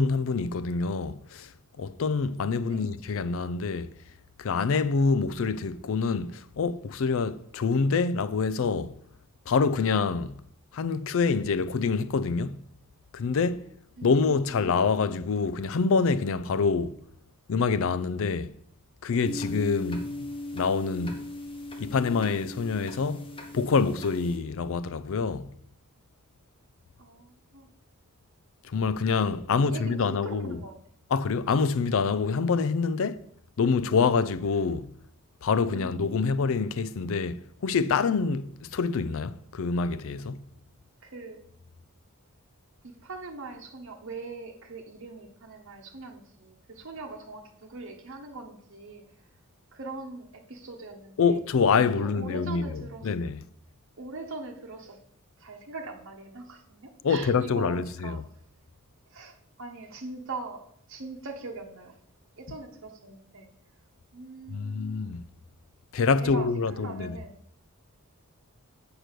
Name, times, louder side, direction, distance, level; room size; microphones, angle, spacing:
voice 1, 0.0-1.5 1.8-3.9 4.4-8.9 9.5-10.4 10.7-12.6 13.1-13.7 14.0-17.0 17.5-18.5 19.0-21.2 21.8-23.3 23.5-25.5 28.6-30.6 31.1-33.2 33.6-34.9 35.4-40.4 51.2-53.4 57.0-58.2 64.5-65.2 65.9-67.2, left 5 dB, 65° left, 0.4 m, -26 dB
voice 2, 14.0-14.6 27.0-27.7 29.5-30.7 33.0-33.1 35.7-36.4 41.0-41.4 42.8-49.0 49.7-51.4 52.0-53.1 54.0-55.0 55.4-58.2 59.1-61.9 62.4-63.5 64.1-64.8 66.2-67.3, right 3 dB, 60° right, 1.2 m, -41 dB
sound 1, 19.2-24.4, left 2 dB, 25° left, 1.1 m, -38 dB
7.6 x 4.8 x 6.6 m
head